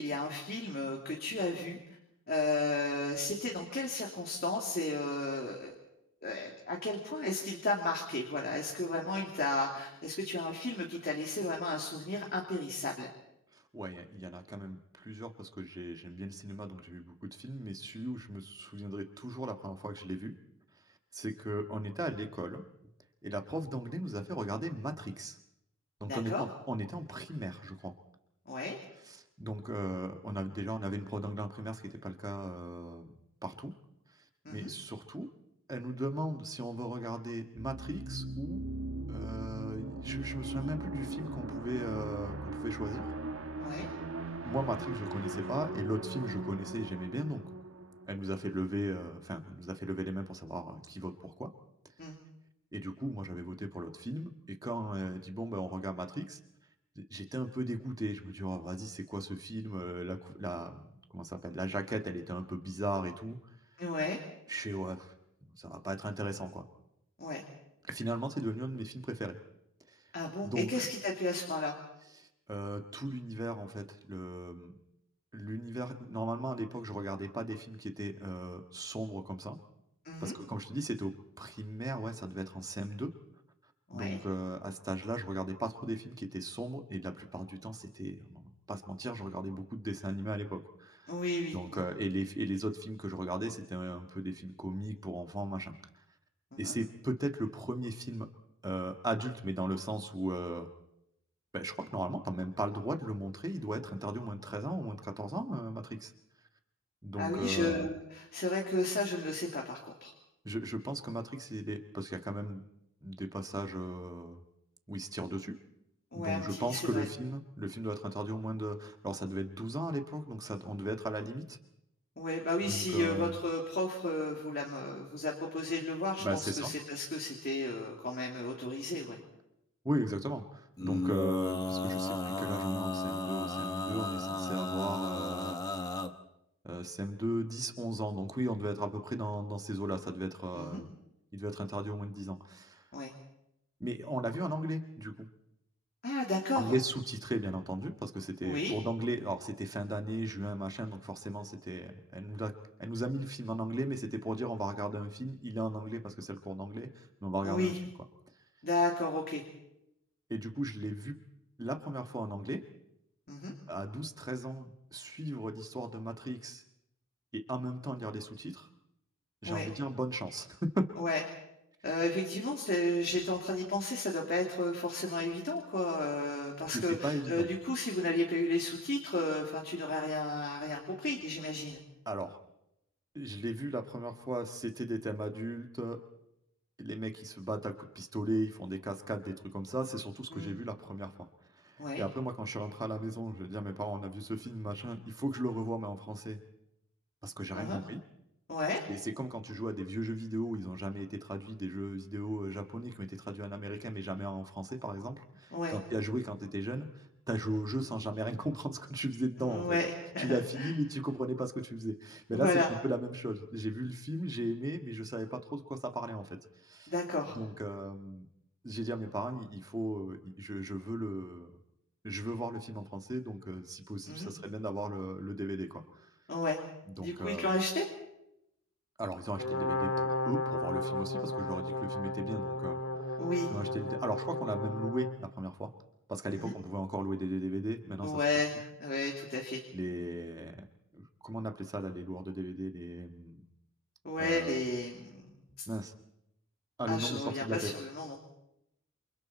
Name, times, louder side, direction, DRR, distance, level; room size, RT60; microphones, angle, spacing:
voice 1, 0.0-1.8 2.3-5.7 6.2-13.1 26.1-26.4 28.5-28.8 34.4-34.7 43.6-43.9 52.0-52.2 63.8-64.2 67.2-67.4 70.1-71.8 80.0-80.4 83.9-84.2 91.1-91.8 96.5-96.7 107.2-110.1 116.1-117.0 122.2-129.2 130.9-131.0 140.5-140.8 142.9-143.1 146.0-146.8 148.4-148.7 157.4-157.8 158.6-159.4 163.3-163.5 169.4-169.7 171.0-171.2 171.8-181.8 190.3-190.5 191.8-192.0 197.5-197.8 198.5-198.8 205.5-205.8 209.4-210.7 212.3-212.7 216.9-217.3 224.1-224.3 226.3-226.6 227.0-227.9 233.2-233.5 236.3-236.5 238.0-239.6 244.0-245.2 245.6-245.7 246.9-248.2, left 2 dB, 50° left, 1 dB, 2.9 m, -33 dB
voice 2, 13.7-20.3 21.1-22.6 23.2-25.4 26.0-27.9 29.0-33.7 34.5-35.3 35.7-38.6 39.1-43.1 44.5-47.4 48.1-51.5 52.7-56.4 57.0-63.4 64.5-65.1 65.6-66.6 67.9-69.4 70.4-70.9 72.2-74.8 75.3-79.6 80.2-83.1 83.9-91.1 91.5-95.7 96.6-98.3 98.6-100.7 101.5-106.1 107.0-107.9 110.4-112.6 113.0-114.4 114.9-115.5 116.2-121.6 122.7-123.4 126.2-126.7 129.9-135.6 136.6-140.9 141.3-142.8 143.8-145.3 146.5-152.5 152.8-157.7 160.3-161.2 161.6-162.6 163.7-166.6 167.3-168.7 169.4-170.9 176.7-177.5 182.1-182.4 183.2-186.0 186.8-191.1 191.6-196.4 197.2-198.0 198.9-209.8 210.2-216.3 216.6-216.9 217.4-218.3 218.6-221.6 222.0-225.8 226.9-227.6 229.0-233.1 233.5-235.7 236.1-238.2 239.7-240.7 240.9-243.5 244.2-244.6 245.7-245.9 246.8-247.7, right 1 dB, 20° right, 5 dB, 1.7 m, -37 dB
sound 1, 37.6-49.1, right 2 dB, 80° right, 1.3 m, -40 dB
Male singing, 130.8-136.1, left 2 dB, 20° left, 1.3 m, -35 dB
Brass instrument, 229.4-235.2, left 2 dB, 80° left, 2.3 m, -34 dB
28.0 x 28.0 x 4.4 m, 0.80 s
head